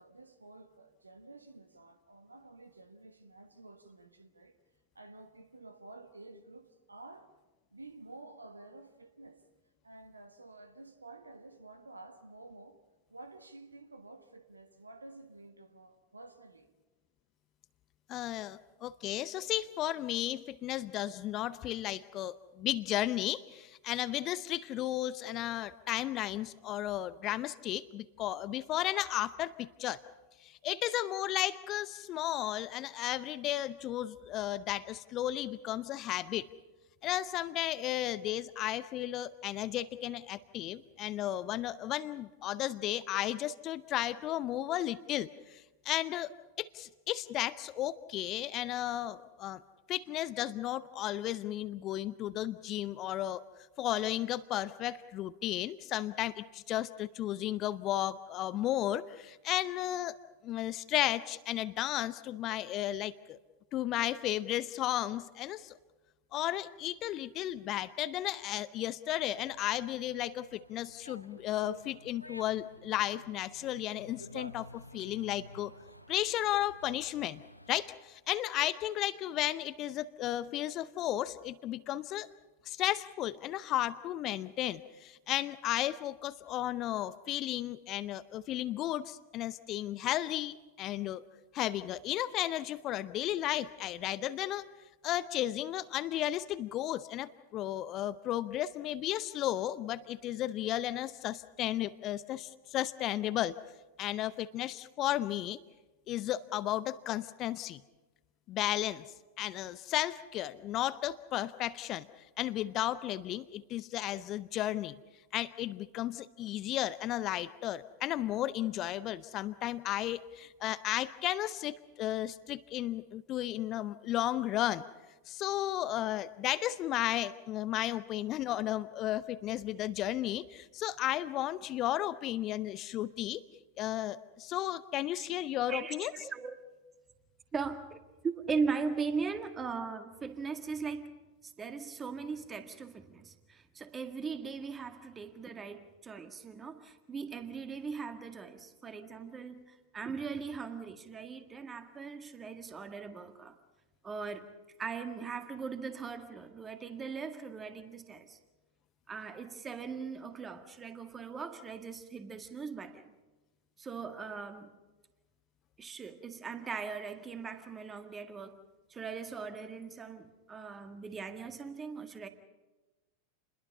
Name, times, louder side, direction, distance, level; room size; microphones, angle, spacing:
voice 1, 0.0-4.6 4.9-7.3 7.7-9.4 9.8-12.8 13.1-16.7, right 2 dB, 80° right, 1.4 m, -51 dB
voice 2, 18.1-30.0 30.4-36.5 37.0-46.3 46.6-49.6 49.9-53.4 53.8-60.1 60.4-63.4 63.7-65.8 66.3-75.7 76.1-77.4 77.7-82.3 82.7-91.2 91.5-94.7 95.0-103.6 104.0-105.6 106.1-107.8 108.5-109.0 109.4-112.1 112.4-114.9 115.3-124.8 125.3-133.4 133.8-136.1, left 13 dB, 35° left, 0.7 m, -34 dB
Dog, 69.2-77.8, left 1 dB, 90° left, 0.8 m, -51 dB
voice 3, 135.7-136.5 137.5-141.2 141.4-153.6 154.0-154.5 154.8-158.4 159.1-163.1 163.8-164.7 165.8-168.6 168.9-172.3, right 5 dB, 20° right, 1.9 m, -39 dB
28.5 x 21.5 x 5.5 m
figure-of-eight pair, 90°, 0 cm